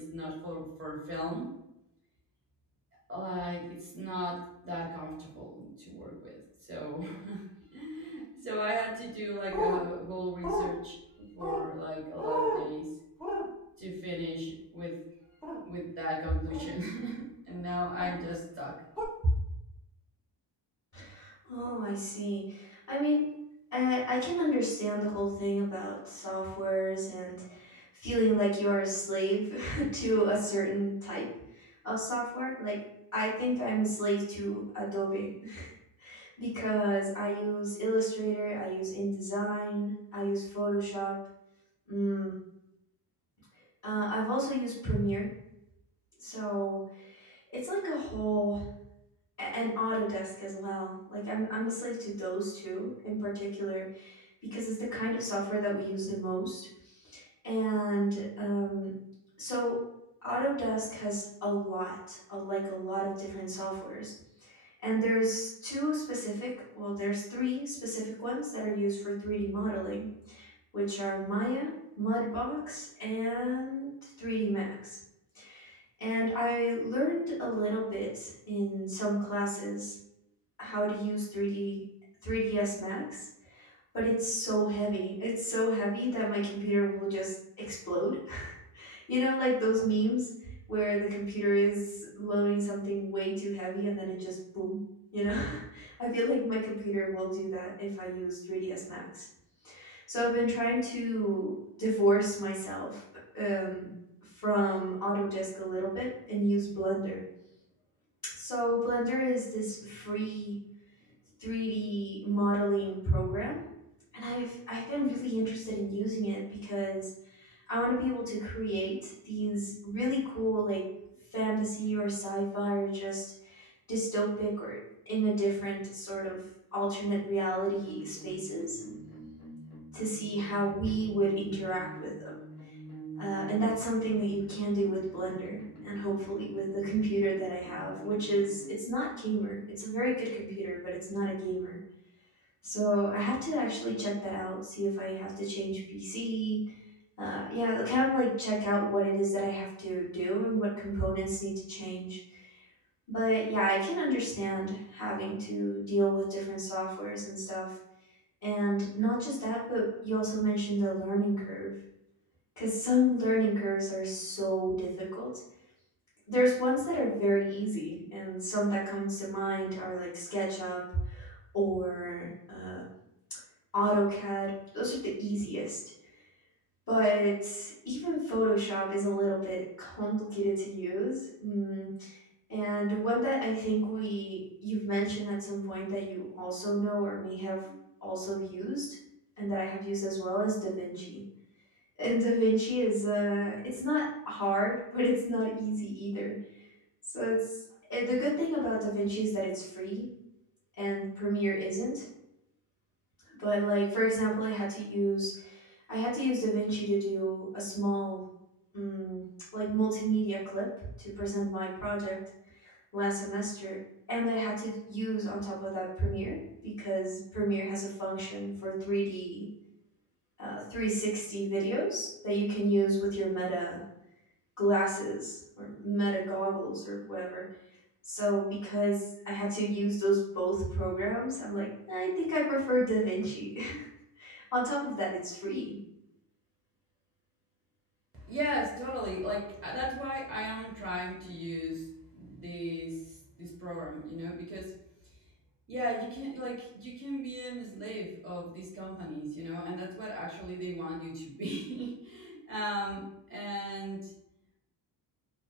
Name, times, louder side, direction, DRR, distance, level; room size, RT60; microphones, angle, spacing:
voice 1, 0.0-1.5 3.1-7.4 7.7-12.9 13.8-14.9 15.6-18.7 19.2-19.4 238.1-244.7 245.7-254.1, equal, 30° right, -4 dB, 0.8 m, -36 dB
sound 1, 9.5-9.8 10.4-10.7 11.4-11.6 12.2-12.6 13.2-13.4 15.4-15.6 16.5-16.7 18.0-18.2 19.0-19.1, equal, 5° left, 0.6 m, -32 dB
voice 2, 20.9-23.3 23.7-31.3 31.5-32.8 33.1-35.7 36.0-41.2 41.9-42.3 43.8-45.3 46.2-48.7 49.4-58.9 59.4-59.8 60.2-64.1 64.4-75.0 75.3-80.0 80.6-81.8 82.2-90.3 90.7-94.8 95.1-99.3 99.6-103.0 103.3-103.9 104.2-107.2 108.2-110.6 111.4-113.6 114.1-117.1 117.4-120.8 121.3-124.8 125.0-126.4 126.7-128.8 129.9-132.3 133.2-141.8 142.6-146.8 147.2-152.6 153.1-157.7 158.4-161.7 162.6-165.3 166.3-172.9 173.3-173.4 173.7-175.8 176.9-182.2 182.5-187.7 188.0-189.0 189.4-191.2 192.0-196.7 197.1-197.6 197.9-200.1 200.8-202.0 203.3-208.2 208.7-209.2 209.5-212.2 212.6-213.8 214.1-219.5 220.4-223.8 224.6-227.4 228.0-233.8 234.2-235.8, right 1 dB, 35° left, -10 dB, 1.2 m, -31 dB
sound 2, 127.8-138.7, right 1 dB, 65° left, 1.3 m, -46 dB
2.7 x 2.2 x 2.3 m, 0.82 s
cardioid pair, 145°, 43 cm